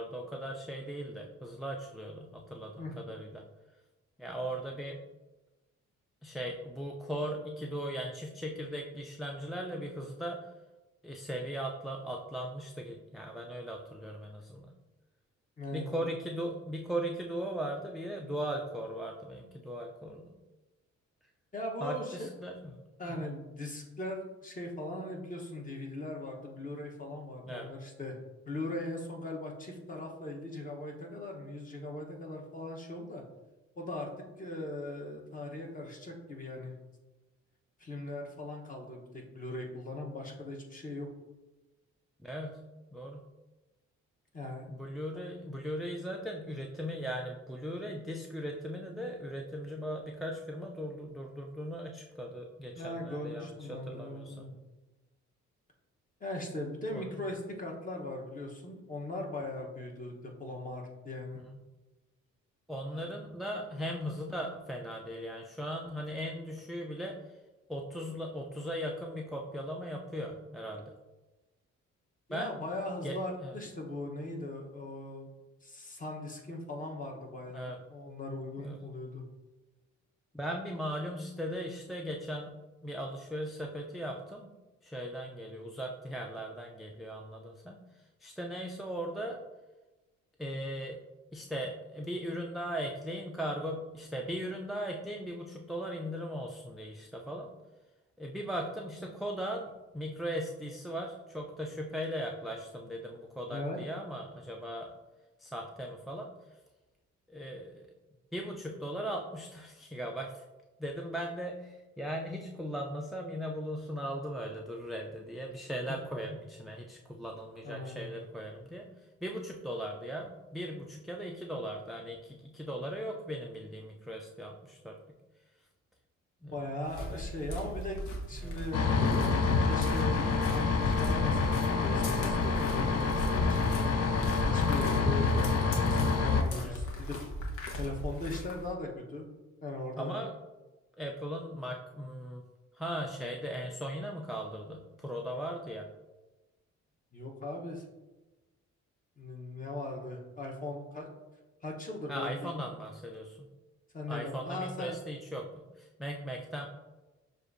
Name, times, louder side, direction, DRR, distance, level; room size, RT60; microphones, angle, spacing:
voice 1, 0.0-3.4 4.2-5.0 6.2-10.4 11.0-14.7 15.7-20.3 21.8-22.6 27.5-27.7 42.2-42.6 42.9-43.3 44.8-54.4 56.9-57.2 61.3-61.6 62.7-67.2 67.7-70.8 72.3-72.5 73.0-73.6 77.5-77.8 78.6-78.8 80.3-84.5 84.8-87.8 88.2-89.4 90.4-91.0 91.3-97.5 98.2-104.9 105.4-106.3 107.3-107.9 108.3-110.4 110.8-118.9 119.2-125.0 126.4-126.6 127.1-127.2 128.4-128.6 136.6-136.8 140.0-140.3 141.0-142.4 142.7-145.9 152.1-153.4 154.1-156.7, equal, ahead, -1 dB, 0.3 m, -38 dB
voice 2, 15.6-16.1 21.5-22.3 23.0-28.2 28.5-33.2 33.8-34.1 34.4-36.8 37.8-41.1 44.3-44.7 52.7-54.5 56.2-61.4 62.9-63.1 72.3-75.3 75.6-79.2 103.5-103.8 117.6-118.1 126.5-129.3 129.6-133.9 134.5-137.2 137.8-139.3 139.6-140.2 147.1-147.8 149.2-151.1 151.6-152.5 153.9-155.0, left 2 dB, 25° left, 1 dB, 0.9 m, -39 dB
sound 1, 126.8-138.7, equal, 75° left, 0.9 m, -39 dB
sound 2, 128.7-136.4, left 4 dB, 55° left, 0.6 m, -27 dB
6.6 x 2.5 x 2.6 m, 1.1 s
cardioid pair, 90°, 30 cm